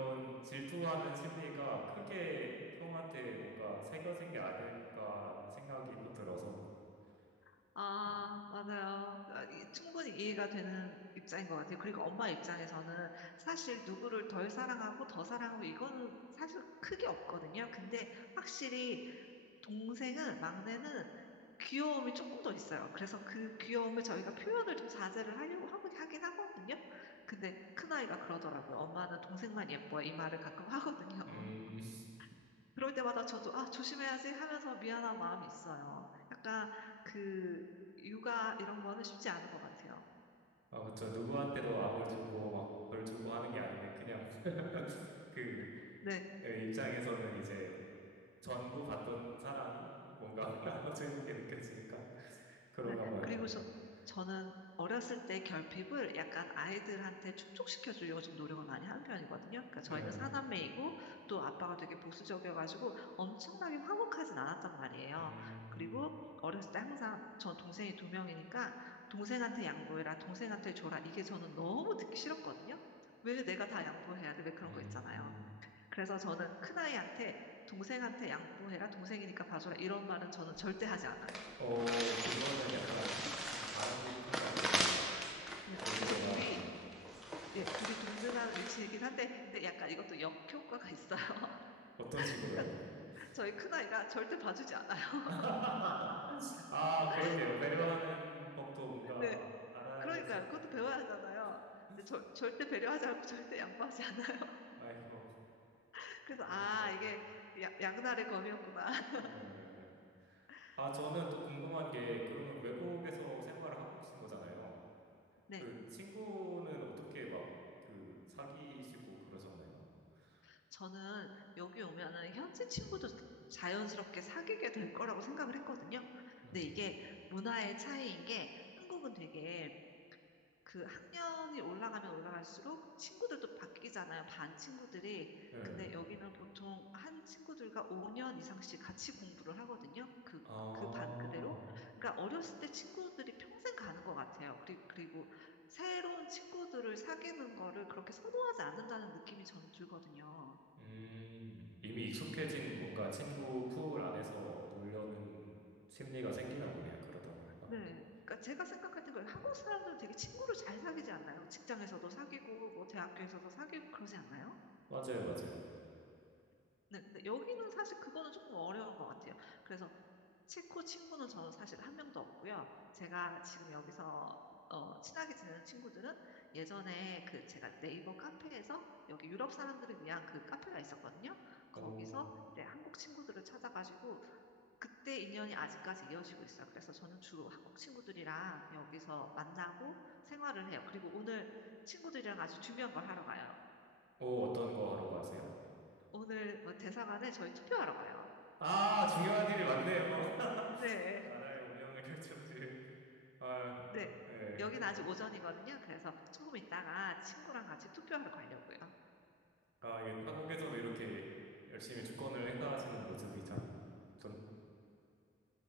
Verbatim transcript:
이런 질투하는 심리가 크게 형한테 뭔가 새겨진 게 아닐까 생각이 또 들어서. 아, 맞아요. 아, 이- 충분히 이해가 되는 입장인 것 같아요. 그리고 엄마 입장에서는 사실 누구를 덜 사랑하고 더 사랑하고 이거는 사실 크게 없거든요. 근데 확실히 동생은, 막내는 귀여움이 조금 더 있어요. 그래서 그 귀여움을 저희가 표현을 좀 자제를 하려고 하고 하긴 하거든요. 근데 큰아이가 그러더라고요. 엄마는 동생만 예뻐. 이 말을 가끔 하거든요. 음, 그럴 때마다 저도 아, 조심해야지 하면서 미안한 마음이 있어요. 약간 그 육아 이런 거는 쉽지 않은 것 같아요. 아, 그쵸. 누구한테도 압을 주고 막 벌 주고 하는 게 아닌데 그냥 그 네. 입장에서는 이제 전부 받던 사람이 뭔가 재밌게 느껴지니까 네. 그런가 그리고 저, 봐요. 저는 어렸을 때 결핍을 약간 아이들한테 충족시켜 주려고 좀 노력을 많이 하는 편이거든요. 그러니까 저희는 네. 사남매이고 또 아빠가 되게 보수적이어가지고 엄청나게 화목하진 않았단 말이에요. 그리고 음, 어렸을 때 항상 전 동생이 두 명이니까 동생한테 양보해라, 동생한테 줘라. 이게 저는 너무 듣기 싫었거든요. 왜 내가 다 양보해야 돼? 왜 그런 거 있잖아요. 음, 그래서 저는 큰아이한테 동생한테 양보해라, 동생이니까 봐줘라. 이런 말은 저는 절대 하지 않아요. 어, 그거는 약간 바람직한 것 같아요. 네, 그래서 둘이 오히려 예, 둘이 동등한 위치이긴 한데, 근데 약간 이것도 역효과가 있어요. 어떤 그러니까 식으로요? 저희 큰아이가 절대 봐주지 않아요. 아, 그렇네요. 배려하는 법도 네, 뭔가 그러니까요. 알아야지. 그것도 배워야 하잖아요. 근데 저, 절대 배려하지 않고 절대 양보하지 않아요. 아이고, 그래서, 아, 이게 야- 양날의 검이었구나. 네. 아, 저는 또 궁금한 게, 그러면 외국에서 생활을 하고 계신 거잖아요. 네. 그 친구는 어떻게 막 그 사귀시고 그러셨나요? 저는 여기 오면은 현지 친구도 자연스럽게 사귀게 될 거라고 생각을 했거든요. 근데 이게 문화의 차이인 게 한국은 되게 그 학년이 올라가면 올라갈수록 친구들도 바뀌잖아요. 반 친구들이. 근데 네. 여기는 보통 한 친구들과 오 년 이상씩 같이 공부를 하거든요. 그, 그 반 그대로. 아, 그러니까 어렸을 때 친구들이 평생 가는 것 같아요. 그리고, 그리고 새로운 친구들을 사귀는 거를 그렇게 선호하지 않는다는 느낌이 저는 들거든요. 음, 이미 익숙해진 뭔가 친구 풀 안에서 놀려는 심리가 생기나 보네요. 그러다 보니까. 네. 그러니까 제가 생각할 때 한국 사람들은 되게 친구를 잘 사귀지 않나요? 직장에서도 사귀고, 뭐 대학교에서도 사귀고 그러지 않나요? 맞아요, 맞아요. 네, 근데 여기는 사실 그거는 조금 어려운 것 같아요. 그래서 체코 친구는 저는 사실 한 명도 없고요. 제가 지금 여기서 어, 친하게 지내는 친구들은 예전에 그 제가 네이버 카페에서 여기 유럽 사람들을 위한 그 카페가 있었거든요. 거기서 오, 이제 한국 친구들을 찾아가지고 그때 인연이 아직까지 이어지고 있어요. 그래서 저는 주로 한국 친구들이랑 여기서 만나고 생활을 해요. 그리고 오늘 친구들이랑 아주 중요한 걸 하러 가요. 오, 어떤 거 하러 가세요? 오늘 뭐 대사관에 저희 투표하러 가요. 아, 중요한 일이 많네요. 네. 나라의 운명을 결정질. 아, 네. 여기는 네. 아직 오전이거든요. 그래서 조금 있다가 친구랑 같이 투표하러 가려고요. 아, 예, 한국에서도 이렇게 열심히 주권을 행사하시는 모습이 참, 전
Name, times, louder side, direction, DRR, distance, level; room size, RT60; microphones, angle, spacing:
voice 1, 0.0-2.5 2.8-6.6 31.3-32.1 40.7-45.0 45.3-45.6 46.4-47.7 48.4-53.4 59.9-60.2 65.2-65.8 74.6-75.4 81.6-83.2 83.5-85.0 85.8-86.6 87.6-87.7 92.1-92.7 93.1-93.4 95.3-99.4 99.7-100.2 101.9-102.0 104.8-105.2 106.5-106.9 109.2-109.9 110.8-114.8 115.6-117.4 117.9-119.8 126.4-126.7 135.5-135.8 140.4-141.6 150.8-155.5 155.9-157.5 164.9-165.6 181.8-182.2 194.2-195.5 198.6-200.6 201.3-202.7 203.4-203.9 204.3-204.6 209.8-211.3 211.7-213.6 214.2-214.3, right 1 dB, 60° right, 1 dB, 1.0 m, -42 dB
voice 2, 7.8-11.0 11.3-19.3 19.6-21.2 21.6-31.5 32.2-32.3 32.8-37.6 38.0-40.0 43.6-43.7 45.5-45.7 46.0-46.2 52.8-53.6 54.1-54.5 54.8-66.1 66.4-72.8 73.2-75.3 75.6-81.4 82.8-82.9 85.7-86.6 87.5-91.7 92.1-92.4 93.2-95.4 97.1-97.4 99.1-99.4 100.0-101.6 102.1-104.6 105.9-109.4 110.5-110.8 115.5-115.7 120.4-123.2 123.5-128.5 128.8-129.7 130.7-140.4 140.7-150.6 157.7-158.0 158.3-164.5 166.9-169.9 170.5-172.7 173.0-174.4 174.7-178.8 179.1-182.3 182.6-184.4 185.0-191.5 191.9-193.6 196.1-198.3 200.8-201.3 203.9-204.1 204.6-208.9, left 4 dB, 80° left, 9 dB, 0.5 m, -44 dB
sound 1, 80.6-80.7 80.9-81.0 81.3-88.8, equal, ahead, 0.4 m, -41 dB
9.8 x 5.4 x 5.0 m, 2.5 s
head